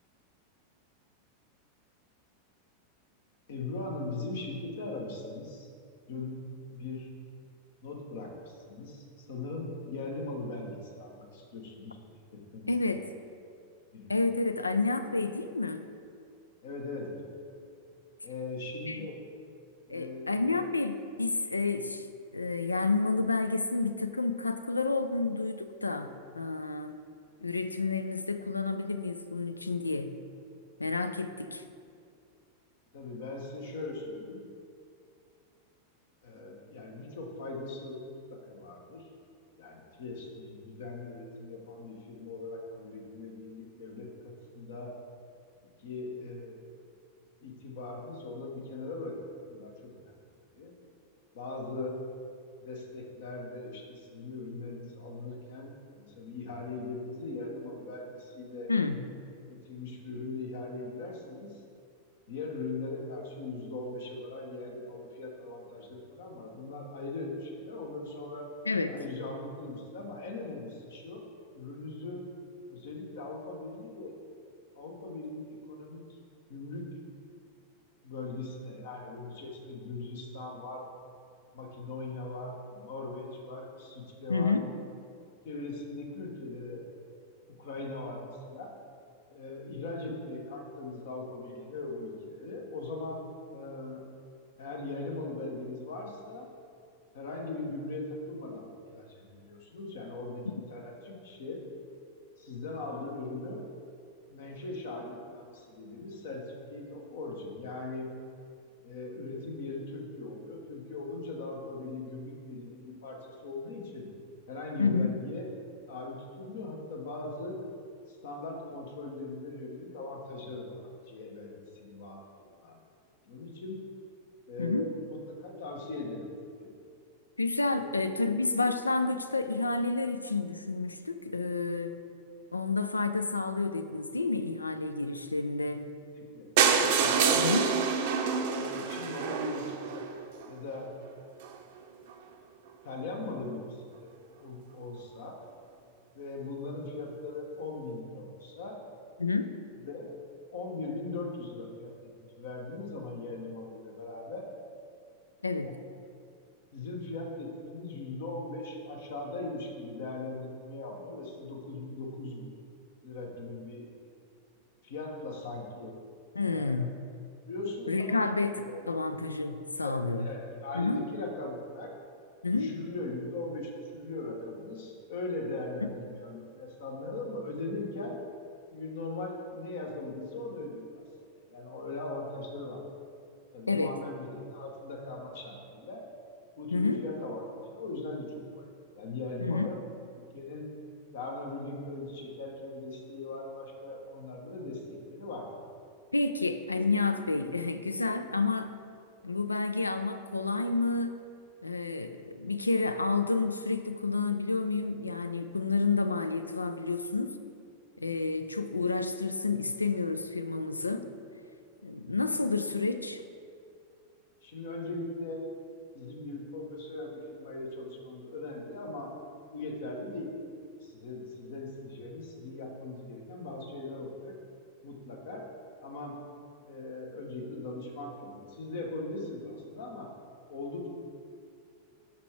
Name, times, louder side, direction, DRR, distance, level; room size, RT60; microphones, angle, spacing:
voice 1, 3.5-5.7 6.1-6.4 6.7-7.1 7.8-12.0 12.3-13.0 13.9-14.2 16.6-17.2 18.2-19.2 19.9-20.3 32.9-34.4 36.2-39.1 39.6-44.9 45.8-46.8 47.4-49.1 49.4-50.0 50.5-50.7 51.3-52.0 52.6-58.7 59.5-61.6 62.3-68.5 68.9-71.2 71.5-72.2 72.7-74.2 74.8-76.2 76.5-76.8 78.0-80.9 81.5-84.6 85.4-86.8 87.6-88.7 89.3-93.3 93.5-94.0 94.6-96.5 97.1-101.6 102.4-103.6 104.3-108.1 108.8-114.1 114.5-115.5 115.9-117.6 118.1-122.8 123.2-123.8 124.5-126.3 126.6-126.7 127.8-128.4 136.2-136.5 136.8-137.6 138.4-140.0 140.4-140.9 142.8-144.1 144.4-145.4 146.1-148.8 149.8-150.1 150.5-151.9 152.4-154.5 156.7-162.5 163.0-163.9 164.8-165.9 166.5-166.9 167.5-168.3 168.7-169.0 169.8-171.9 172.5-178.2 178.7-181.0 181.5-182.8 183.5-186.0 186.6-189.8 190.2-190.7 191.1-195.6 214.4-215.5 215.9-219.1 219.5-220.3 220.8-224.3 224.8-225.5 225.8-226.2 226.6-230.1 230.5-230.9, left 2 dB, 60° left, 0 dB, 1.2 m, -40 dB
voice 2, 12.7-13.0 14.1-15.8 18.9-19.1 19.9-22.0 22.3-26.9 27.4-30.1 30.8-31.6 58.7-59.0 68.7-69.0 84.3-84.7 114.8-115.1 124.6-124.9 127.4-132.0 132.5-135.8 137.4-137.7 149.2-149.5 155.4-155.7 166.4-166.9 167.9-170.3 170.7-171.0 172.4-172.7 175.8-175.9 183.7-183.9 186.7-187.0 189.4-189.7 196.1-198.7 199.2-201.1 201.6-207.3 208.0-211.1 211.8-213.2, left 3 dB, 80° left, 9 dB, 0.3 m, -30 dB
sound 1, 136.6-140.5 141.1-141.2 141.4-141.5 141.8-141.9 142.1-142.2, right 6 dB, 50° right, 0.6 m, -27 dB
5.9 x 5.8 x 4.7 m, 2.3 s
figure-of-eight pair, 90°, 0 cm